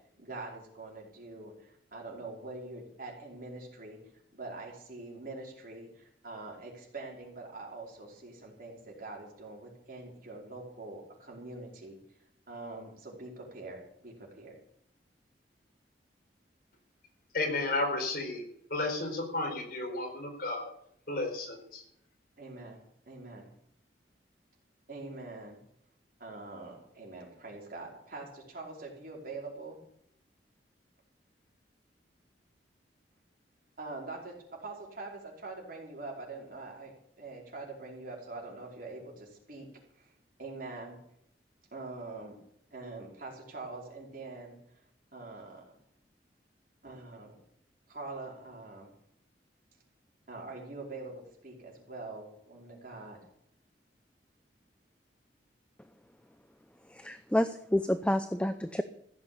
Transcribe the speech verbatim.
God is going to do. I don't know where you're at in ministry, but I see ministry uh, expanding, but I also see some things that God is doing within your local community. Um, so be prepared, be prepared. Amen. I receive blessings upon you, dear woman of God. Blessings. Amen. Amen. Amen. Um, amen. Praise God. Pastor Charles, if you're available. Uh, Doctor Apostle Travis, I tried to bring you up. I didn't know. I, I tried to bring you up, so I don't know if you're able to speak. Amen. Um, and Pastor Charles, and then uh, uh, Carla, uh, uh, are you available to speak as well, woman of God? Blessings, Apostle Doctor Travis.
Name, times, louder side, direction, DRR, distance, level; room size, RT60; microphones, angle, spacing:
voice 1, 0.2-4.0 4.3-12.0 12.5-14.6 22.4-22.8 23.1-23.5 24.9-25.6 26.2-29.8 33.8-39.7 39.9-40.1 40.4-41.0 41.7-42.4 42.7-44.5 45.1-45.7 46.8-47.3 47.9-48.9 50.3-53.2, right 3 dB, 55° right, -1 dB, 5.0 m, -44 dB
voice 2, 17.3-18.4 18.7-20.7 21.1-21.8, left 2 dB, 55° left, 3 dB, 4.5 m, -32 dB
voice 3, 56.9-58.8, left 1 dB, 5° left, 10 dB, 0.6 m, -29 dB
15.5 x 7.9 x 8.7 m, 0.70 s
head